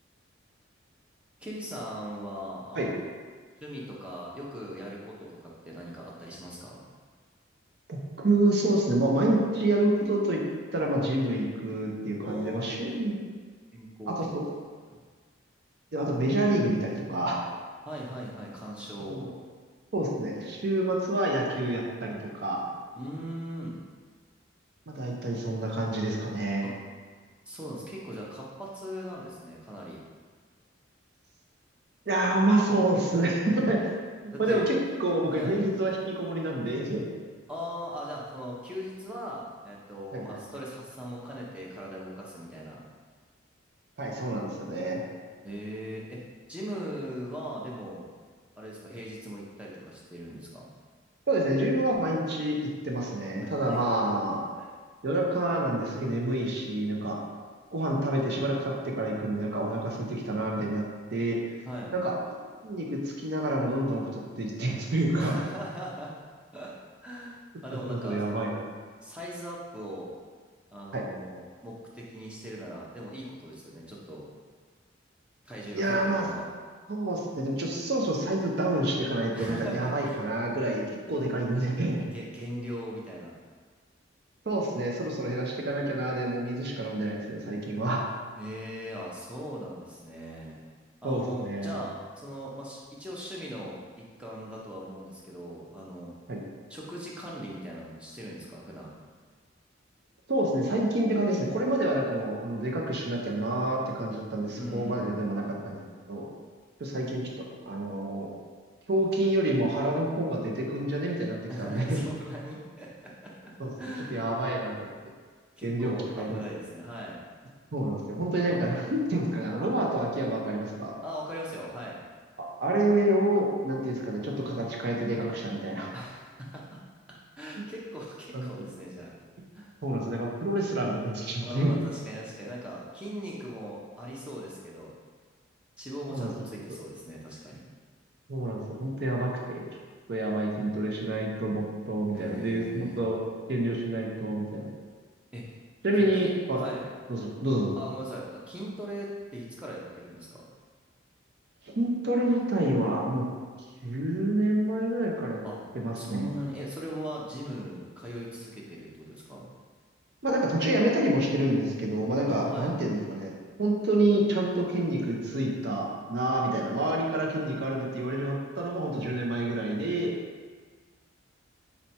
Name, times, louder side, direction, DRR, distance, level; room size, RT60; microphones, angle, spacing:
voice 1, 1.4-3.0 3.6-6.8 12.2-12.9 13.7-14.5 14.9-15.0 17.9-19.2 22.9-23.8 26.6-26.7 27.5-30.0 34.3-34.6 35.3-35.6 37.5-42.8 45.4-46.2 46.5-48.1 48.6-50.7 53.4-53.9 54.6-54.7 61.7-61.9 65.2-66.1 66.5-66.7 67.0-67.4 67.6-68.6 69.0-70.1 70.7-74.2 75.5-76.5 79.3-80.2 82.1-83.3 88.4-90.6 91.0-96.1 96.7-98.9 104.6-105.2 111.5-113.5 113.8-114.2 115.6-117.2 118.5-118.6 121.0-122.0 125.9-126.8 127.4-129.1 129.5-129.7 131.4-134.9 135.8-137.6 142.1-143.0 145.3-145.5 146.1-146.3 146.5-146.8 147.8-150.5 155.4-155.6 155.9-159.4 162.3-162.7, equal, 5° right, -5 dB, 0.6 m, -39 dB
voice 2, 7.9-10.4 10.7-13.1 14.1-14.4 15.9-17.4 19.1-19.3 19.9-22.7 24.9-26.7 32.1-33.8 34.2-37.1 40.1-40.2 44.0-45.0 51.3-52.6 52.8-54.4 55.0-57.2 57.7-60.8 61.1-61.4 61.9-62.1 62.6-65.3 67.9-68.5 70.9-71.0 75.7-76.3 76.9-82.1 84.5-88.0 91.0-91.8 96.3-96.4 100.3-105.8 106.1-106.3 106.8-108.3 108.9-112.0 113.6-113.7 114.1-114.7 115.6-116.4 117.7-120.9 122.6-125.9 128.3-128.5 129.8-131.7 136.1-136.3 138.3-139.7 140.1-143.2 143.5-144.7 145.8-146.6 147.1-147.7 151.8-153.3 153.8-155.4 155.7-156.3 160.2-163.3 163.6-170.1, right 1 dB, 55° right, -1 dB, 0.6 m, -28 dB
4.1 x 3.3 x 2.8 m, 1.5 s
head